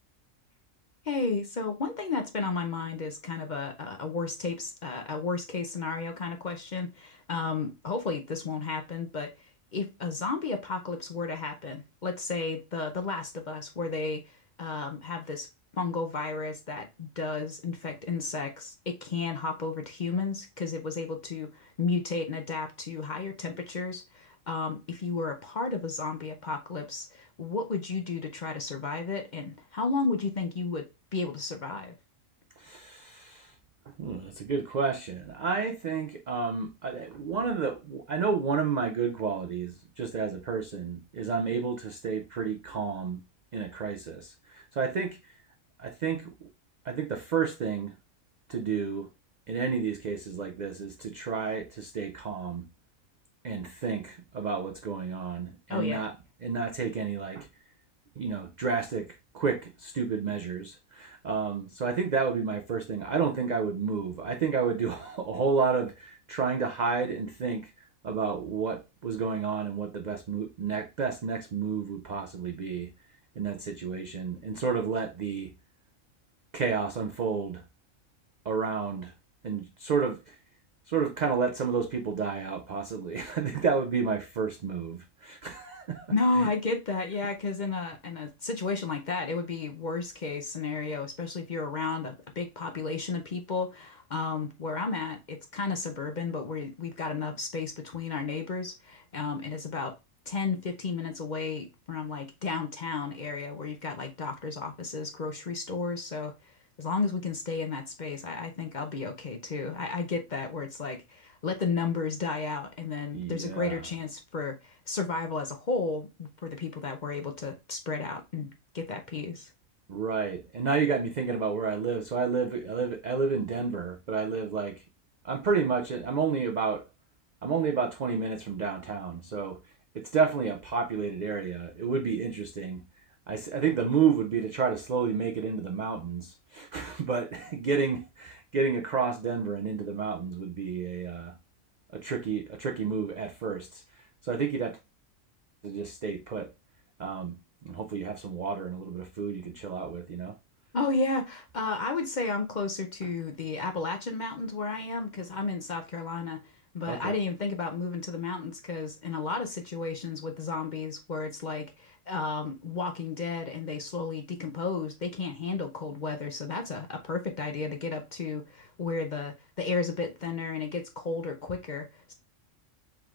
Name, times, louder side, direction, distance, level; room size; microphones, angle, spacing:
voice 1, 1.0-9.3 9.7-15.5 15.7-30.8 31.1-31.9 55.7-56.0 86.1-99.9 100.3-106.5 106.8-119.5 150.7-156.4 156.7-172.1, left 4 dB, 50° left, 0.6 m, -33 dB
voice 2, 32.6-33.5 33.9-43.2 43.5-45.3 45.8-46.5 46.8-47.9 48.5-49.1 49.5-52.7 53.4-56.1 56.4-57.5 58.2-67.7 68.0-72.9 73.4-75.5 76.5-77.6 78.5-79.1 79.4-80.4 80.9-86.5 113.1-113.9 119.9-124.8 125.2-126.9 127.4-129.6 129.9-132.8 133.3-141.3 141.9-144.8 145.6-146.5 147.0-147.4 147.6-150.4 156.9-157.2, right 5 dB, 75° right, 0.4 m, -30 dB
4.7 x 3.6 x 2.3 m
omnidirectional pair, 1.4 m